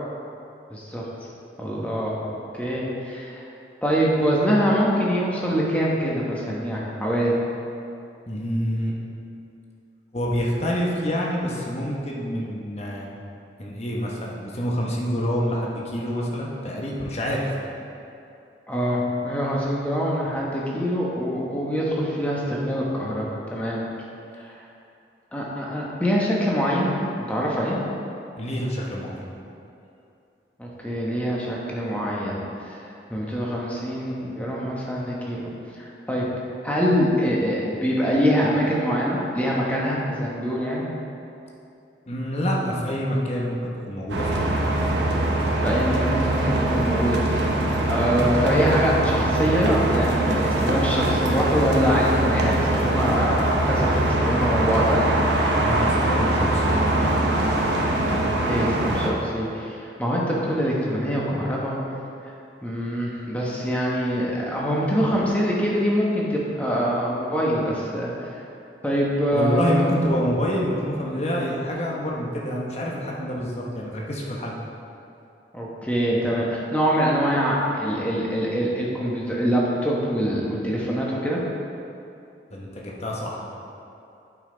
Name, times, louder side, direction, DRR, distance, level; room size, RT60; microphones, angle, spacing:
voice 1, 0.7-1.0 1.6-2.2 2.5-3.4 3.8-7.3 18.7-23.8 25.3-26.9 27.2-27.8 30.6-32.4 32.7-32.8 33.1-35.5 35.8-36.3 36.6-40.9 45.6-47.4 47.9-55.2 58.1-61.8 62.6-68.3 68.8-69.9 75.5-81.4, equal, 10° left, -4 dB, 1.1 m, -24 dB
voice 2, 8.3-9.0 10.1-13.1 13.6-17.5 28.4-29.3 42.1-44.4 55.6-56.7 69.3-74.5 82.5-83.5, equal, 35° left, -3 dB, 1.1 m, -27 dB
sound 1, 44.1-59.1, right 1 dB, 85° right, 0.9 m, -22 dB
8.5 x 5.6 x 3.9 m, 2.6 s
head